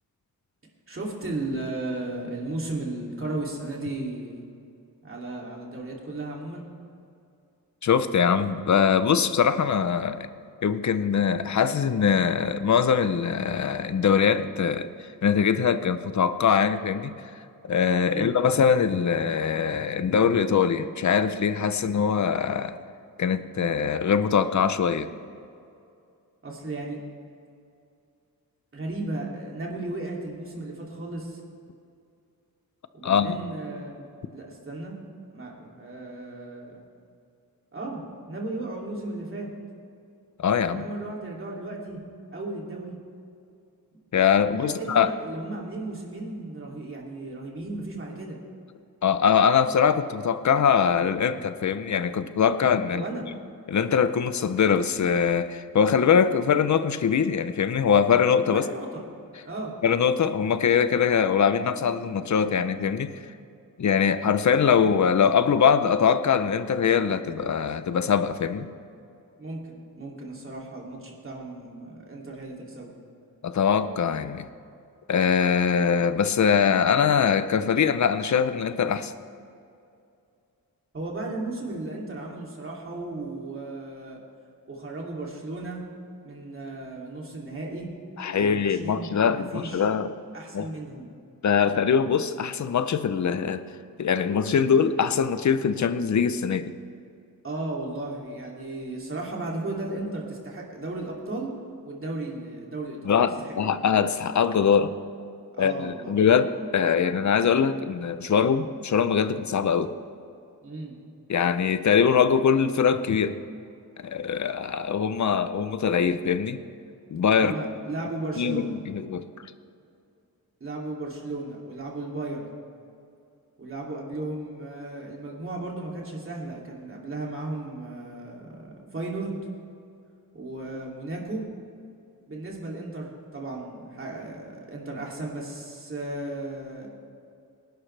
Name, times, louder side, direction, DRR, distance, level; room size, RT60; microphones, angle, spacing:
voice 1, 0.9-4.5 5.0-6.7 18.1-18.3 26.4-27.0 28.7-31.4 32.9-35.0 35.3-36.8 37.7-39.5 40.7-42.0 42.3-43.0 44.6-48.4 52.8-53.2 58.5-59.0 59.4-59.7 69.4-72.9 80.9-84.2 84.7-85.9 86.2-87.9 88.3-89.9 90.3-91.1 97.4-101.5 101.8-103.9 105.5-106.1 110.6-110.9 117.4-118.8 120.6-122.5 123.6-129.5 130.3-131.5 132.3-136.9, right 2 dB, 35° right, -2 dB, 2.8 m, -35 dB
voice 2, 7.8-10.3 10.6-14.9 15.2-17.1 17.7-22.8 23.2-25.1 33.0-33.4 40.4-40.8 44.1-45.1 49.0-53.0 53.7-58.7 59.8-63.2 63.8-68.7 73.4-74.5 75.1-79.1 88.2-90.1 90.5-90.7 91.4-93.6 94.0-96.7 103.0-104.9 105.6-109.9 111.3-113.4 114.0-116.6 117.1-117.5 118.4-119.3, left 7 dB, 50° left, 12 dB, 0.7 m, -22 dB
25.5 x 11.5 x 3.3 m, 2.5 s
wide cardioid pair, 155°, 37 cm